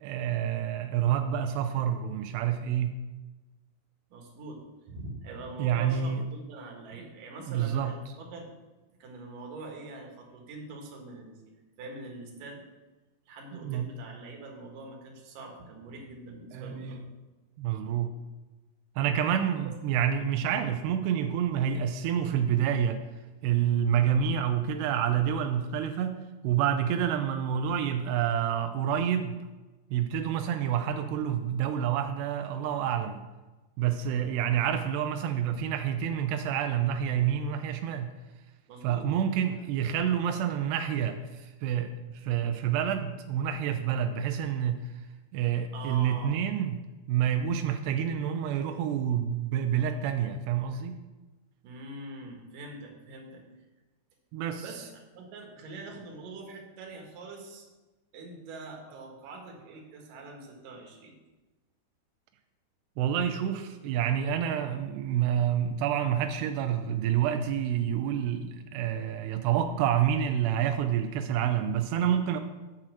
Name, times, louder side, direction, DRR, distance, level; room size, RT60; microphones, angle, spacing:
voice 1, 0.0-3.0 5.6-6.2 7.0-7.1 7.5-7.9 13.5-13.9 16.5-17.1 17.6-18.1 19.0-23.0 23.4-26.2 26.4-29.4 29.9-33.2 33.8-38.1 38.8-44.8 45.3-51.0 54.3-54.7 63.0-72.4, right 9 dB, 90° right, 7 dB, 2.7 m, -28 dB
voice 2, 4.1-4.6 4.9-8.5 9.0-11.4 11.8-12.6 13.3-17.0 38.7-39.1 45.7-46.5 51.6-53.4 54.6-57.6 58.1-61.2, right 2 dB, 60° right, 1 dB, 2.9 m, -44 dB
7.9 x 5.8 x 7.5 m, 1.2 s
omnidirectional pair, 4.8 m